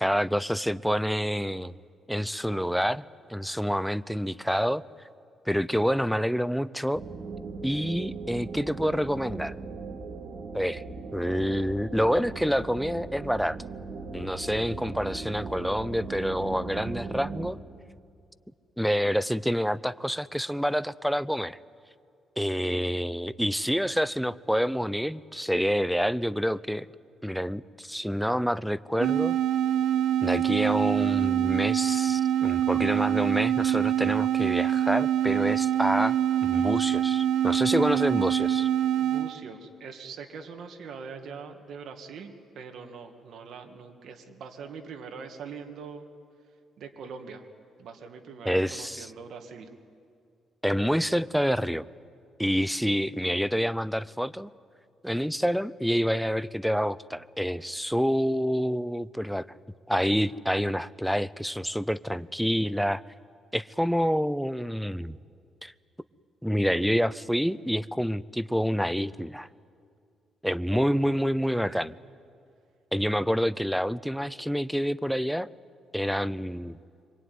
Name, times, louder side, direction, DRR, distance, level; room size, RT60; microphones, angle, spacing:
voice 1, 0.0-1.7 2.1-3.0 3.3-4.8 5.5-7.0 7.6-9.5 10.5-10.8 11.1-13.6 14.1-17.6 18.8-21.6 22.4-26.9 27.2-29.4 30.2-36.1 36.4-38.7 48.4-49.1 50.6-51.9 52.4-54.5 55.0-59.5 59.9-63.0 63.5-65.2 65.6-65.7 66.4-69.5 70.4-72.0 72.9-75.5 75.9-76.8, equal, ahead, 17 dB, 0.6 m, -27 dB
sound 1, 6.9-17.5, right 4 dB, 50° right, 2.5 m, -38 dB
sound 2, 29.0-39.4, right 10 dB, 85° right, 0.9 m, -25 dB
voice 2, 39.0-46.1 46.8-47.5 47.8-49.7 70.7-71.8, right 5 dB, 70° right, 4 dB, 2.0 m, -43 dB
25.0 x 24.5 x 9.6 m, 2.3 s
cardioid pair, 100°, 0 cm